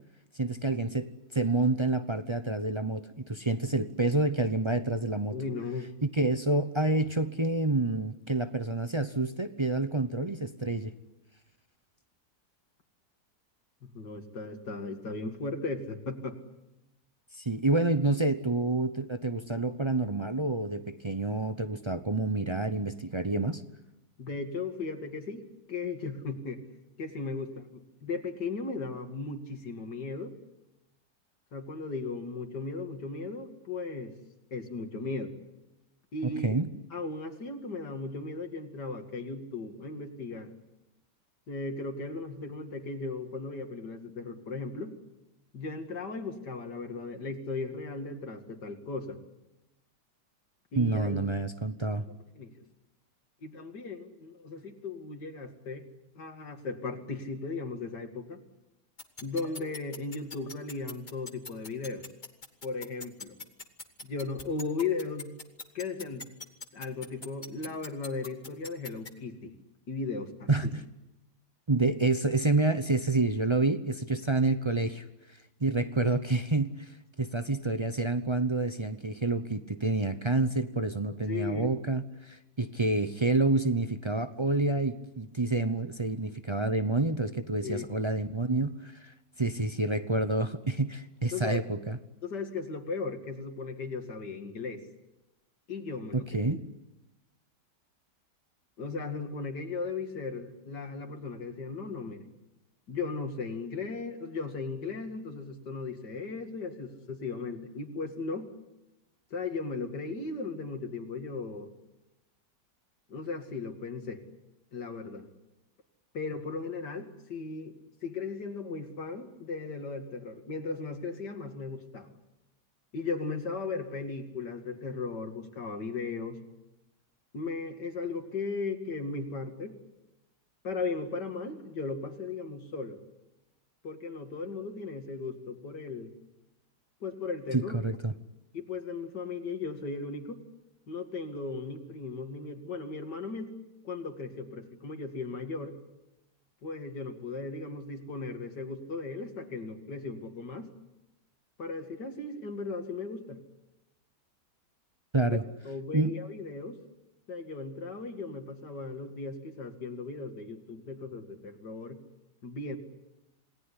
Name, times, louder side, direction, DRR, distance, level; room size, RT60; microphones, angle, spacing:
voice 1, 0.3-5.4 6.1-10.9 17.3-23.6 36.2-36.7 50.8-52.0 70.5-70.8 71.7-75.0 75.6-76.9 77.2-92.0 96.1-96.6 137.5-138.1 155.1-155.4 155.9-156.1, right 2 dB, 25° right, 9 dB, 0.6 m, -28 dB
voice 2, 5.3-5.9 13.8-16.4 24.2-26.6 27.0-30.4 31.5-34.2 34.5-35.3 36.1-36.5 36.9-40.5 41.5-45.0 45.5-49.2 50.7-51.3 51.8-51.9 52.3-52.7 53.4-55.9 56.1-58.4 59.2-62.0 62.6-63.3 64.0-65.4 65.7-66.3 66.7-69.5 69.9-70.5 81.3-81.7 87.6-87.9 91.3-91.7 92.2-94.9 95.7-96.6 98.8-102.3 102.9-108.5 109.3-111.7 113.1-114.2 114.7-115.3 116.1-117.8 118.0-122.2 122.9-126.4 127.3-129.8 130.6-133.0 133.8-136.1 137.0-138.0 138.5-140.4 140.9-143.6 143.8-145.8 146.6-150.7 151.6-153.4 155.3-155.4 155.6-156.8 157.3-162.0 162.4-162.8, left 4 dB, 70° left, 6 dB, 2.8 m, -36 dB
sound 1, 59.0-69.1, left 3 dB, 25° left, 1.8 m, -41 dB
27.5 x 18.5 x 9.9 m, 0.97 s
omnidirectional pair, 1.9 m